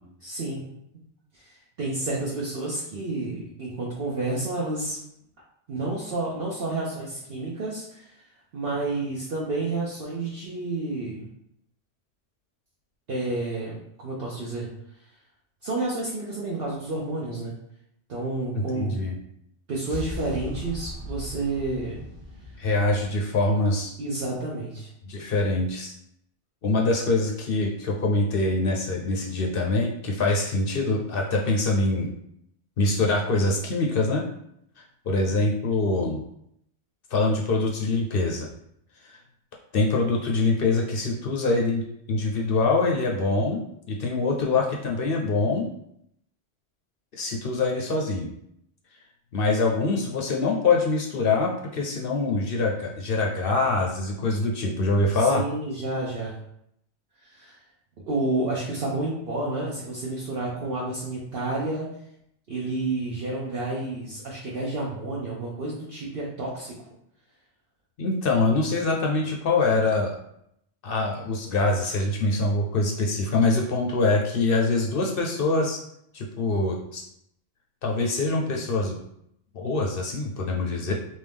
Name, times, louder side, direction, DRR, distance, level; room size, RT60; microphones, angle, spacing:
voice 1, 0.2-0.7 1.3-5.0 5.7-8.2 8.5-11.3 13.1-14.7 15.6-17.5 18.1-19.0 19.7-22.0 24.0-24.9 55.2-56.3 57.2-57.6 58.1-61.9 62.5-66.7, right 2 dB, 55° right, -5 dB, 0.9 m, -30 dB
voice 2, 18.5-19.1 22.6-23.9 25.0-25.9 26.6-32.1 32.8-34.2 34.8-36.2 37.1-38.5 39.0-39.2 39.7-43.6 43.9-45.7 47.1-48.3 49.3-55.4 68.0-70.1 70.8-75.8 76.1-77.0 77.8-79.0 79.5-80.9, left 3 dB, 55° left, 1 dB, 0.7 m, -24 dB
sound 1, 19.9-24.0, left 1 dB, 75° right, 1.4 m, -38 dB
3.6 x 2.7 x 3.4 m, 0.73 s
omnidirectional pair, 1.3 m